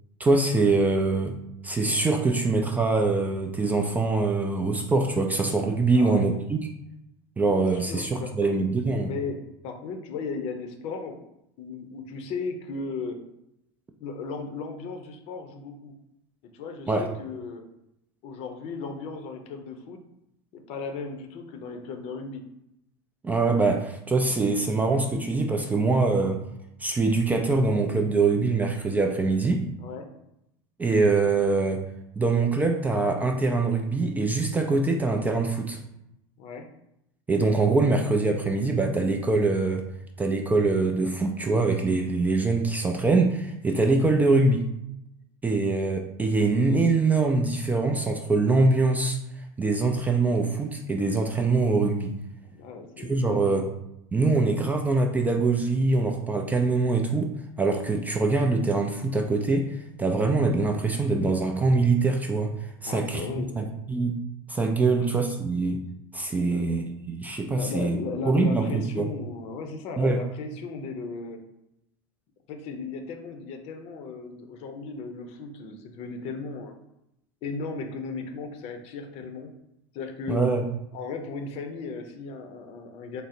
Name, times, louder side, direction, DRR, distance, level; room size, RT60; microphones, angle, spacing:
voice 1, 0.2-1.3 1.6-6.6 7.4-9.1 16.9-17.0 23.2-26.4 26.8-29.6 30.8-31.8 32.2-35.8 37.3-39.8 40.2-44.6 45.4-49.2 49.6-52.1 53.0-53.6 54.1-57.3 57.6-62.5 62.8-64.2 64.5-65.8 66.1-68.0 68.3-69.1 70.0-70.2 80.3-80.6, right 3 dB, 10° right, 3 dB, 0.3 m, -23 dB
voice 2, 6.0-6.3 7.9-8.5 9.1-9.4 9.6-11.2 11.6-13.2 14.0-15.9 16.5-17.6 18.2-20.0 20.5-22.4 29.8-30.1 36.4-36.6 50.2-50.4 52.5-53.4 62.8-63.5 65.0-65.1 66.5-66.7 67.5-71.4 72.5-76.7 77.4-79.5 79.9-80.5 80.9-83.2, left 4 dB, 50° left, 5 dB, 0.6 m, -36 dB
3.7 x 2.0 x 4.2 m, 0.83 s
supercardioid pair, 125°, 13 cm